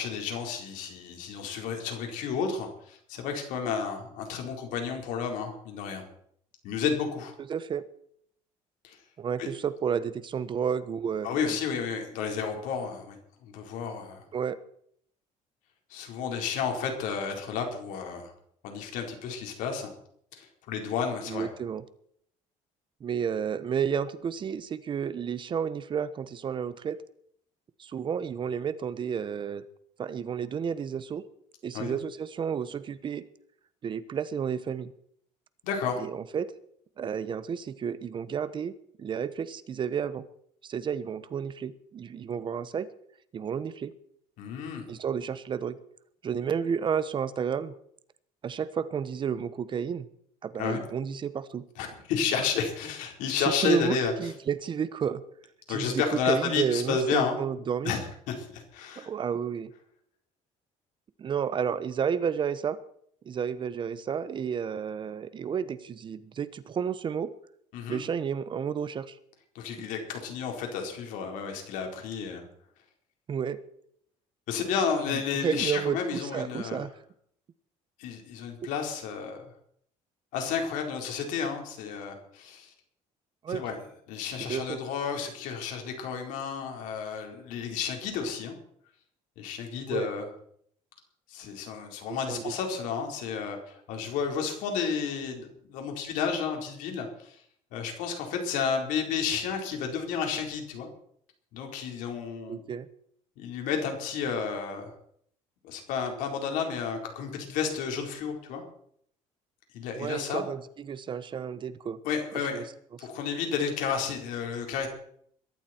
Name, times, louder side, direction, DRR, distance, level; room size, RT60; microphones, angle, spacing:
voice 1, 0.0-6.0 6.6-7.3 8.8-9.0 9.4-9.5 11.2-13.2 13.4-14.2 15.9-18.3 18.6-19.9 20.3-21.5 31.7-31.9 35.6-36.0 44.4-44.9 50.6-50.8 51.8-54.1 55.7-57.4 57.8-58.0 58.3-59.1 67.7-68.0 69.5-72.5 74.5-76.8 78.0-79.4 80.3-82.7 83.5-83.8 84.1-88.5 89.4-90.3 91.3-97.4 97.7-100.9 101.5-102.6 103.4-104.9 105.6-108.6 109.7-110.4 112.0-112.7 113.0-114.9, left 6 dB, 85° left, 3 dB, 4.4 m, -31 dB
voice 2, 7.5-7.8 9.2-11.4 14.3-14.6 21.2-21.8 23.0-27.0 27.8-29.6 30.0-31.2 31.6-33.2 33.8-34.9 36.0-36.5 37.0-38.7 39.0-40.3 40.6-42.9 43.3-43.9 44.9-45.8 46.2-47.7 48.4-50.1 50.4-51.6 53.6-55.2 55.7-57.9 59.0-59.7 61.2-62.8 63.2-67.3 67.9-69.2 73.3-73.6 75.1-76.9 83.4-83.6 84.5-84.8 89.9-90.1 92.1-92.5 102.5-102.9 109.9-112.0 112.3-112.6, right 7 dB, 40° right, 14 dB, 1.0 m, -31 dB
22.0 x 12.5 x 4.5 m, 0.66 s
cardioid pair, 125°, 13 cm